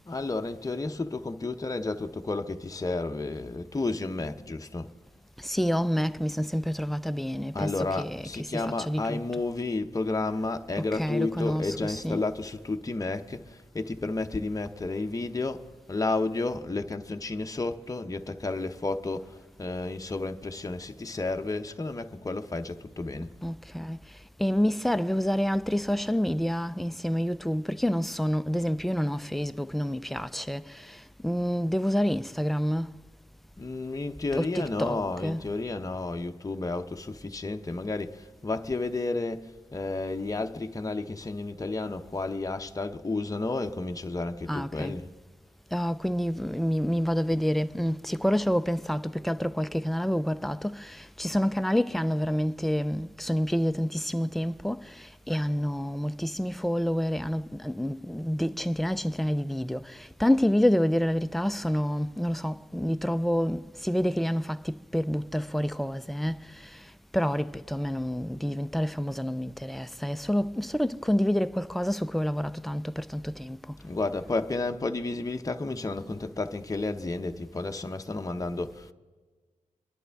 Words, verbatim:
Allora, in teoria sul tuo computer è già tutto quello che ti serve. Tu usi un Mac, giusto? Sì, ho un Mac, mi sono sempre trovata bene, penso Allora, che, si che si faccia chiama di tutto. iMovie, il programma è Ok, lo gratuito, è già conosco, sì. installato su tutti i Mac e ti permette di mettere i video, l'audio, le canzoncine sotto, di attaccare le foto eh, in sovraimpressione se ti serve. Secondo me con quello fai già tutto bene. Ok. E mi serve usare altri social media insieme a YouTube? Perché io non sono, ad esempio, io non ho Facebook, non mi piace. Mm, devo usare Instagram Mm, In o teoria no, TikTok? in teoria no, YouTube è autosufficiente, magari vatti a vedere eh, gli altri canali che insegnano italiano quali hashtag usano e cominci a usare anche Ah, tu ok. quelli. Ah, quindi mi, mi vado a vedere. Mm, sì, quello ci avevo pensato, più che altro qualche canale avevo guardato. Ci sono canali che hanno veramente, che sono in piedi da tantissimo tempo e hanno moltissimi follower e hanno mm, de- centinaia e centinaia di video. Tanti video, devo dire la verità, sono, non lo so, li trovo, si vede che li hanno fatti per buttare fuori cose, eh. Però, ripeto, a me non- di diventare famosa non mi interessa, è solo, solo condividere qualcosa su cui ho lavorato tanto per tanto tempo. Guarda, poi appena hai un po' di visibilità cominceranno a contattarti anche le aziende, tipo adesso a me stanno mandando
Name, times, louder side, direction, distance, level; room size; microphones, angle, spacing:
voice 1, 0.1-4.9 7.5-23.3 33.6-45.1 73.8-78.9, left 3 dB, 25° left, 0.7 m, -32 dB
voice 2, 5.4-8.2 8.5-9.2 10.8-12.2 23.4-32.9 34.3-35.4 44.5-45.0 45.7-73.8, equal, ahead, 0.4 m, -28 dB
24.0 x 11.0 x 3.4 m
wide cardioid pair, 90°, 14 cm